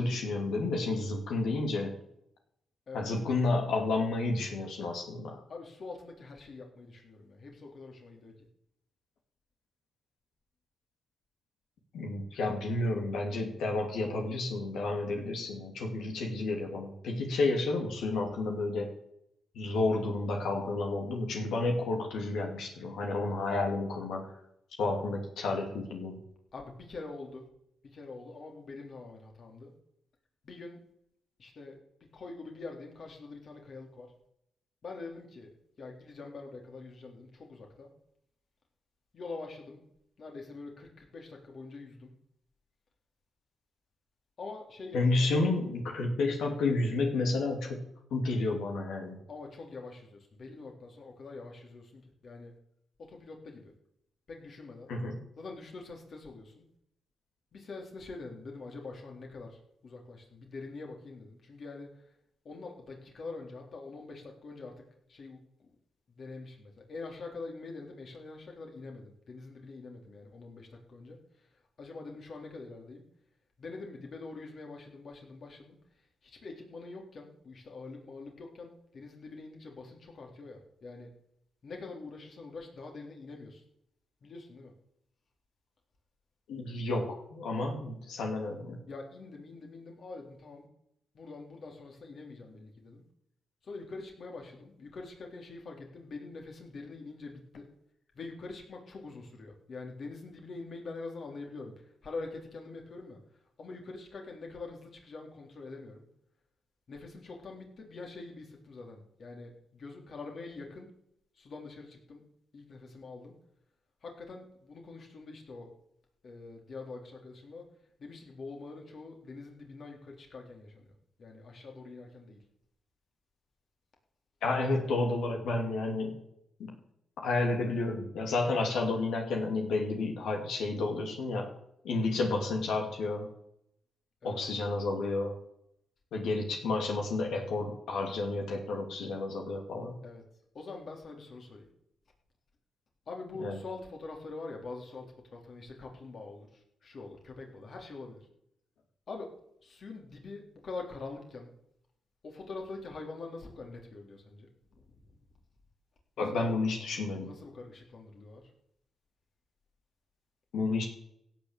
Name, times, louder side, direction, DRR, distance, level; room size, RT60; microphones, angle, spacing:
voice 1, 0.0-2.0 2.9-5.4 11.9-19.0 19.5-24.3 24.8-26.2 44.9-49.2 54.9-55.2 86.5-88.8 124.4-126.2 126.6-126.8 127.2-131.5 131.8-133.3 134.2-135.4 136.1-140.0 143.4-143.6 156.2-157.3 160.5-160.9, left 3 dB, 80° left, 2 dB, 2.6 m, -31 dB
voice 2, 5.5-8.3 26.5-27.5 27.8-29.7 30.4-30.8 31.4-31.8 32.1-34.1 34.8-35.5 35.8-37.9 39.1-39.8 40.2-42.1 44.4-45.5 49.3-52.5 53.0-53.7 54.3-54.9 55.4-56.7 57.5-62.0 62.4-64.8 65.1-65.7 66.1-71.5 71.8-73.1 73.6-75.8 76.2-81.1 81.6-83.6 84.2-84.7 88.9-90.7 91.1-93.0 93.6-97.7 98.1-101.7 102.0-103.2 103.6-106.1 106.9-110.9 111.3-112.2 112.5-113.4 114.0-115.7 116.2-117.7 118.0-120.9 121.2-122.4 134.2-134.4 140.0-140.2 140.5-141.7 143.1-148.2 149.1-149.3 149.6-151.5 152.2-155.2 156.2-156.5 157.1-158.4, left 3 dB, 60° left, 1 dB, 3.9 m, -45 dB
16.5 x 6.8 x 7.5 m, 0.74 s
supercardioid pair, 55°, 0 cm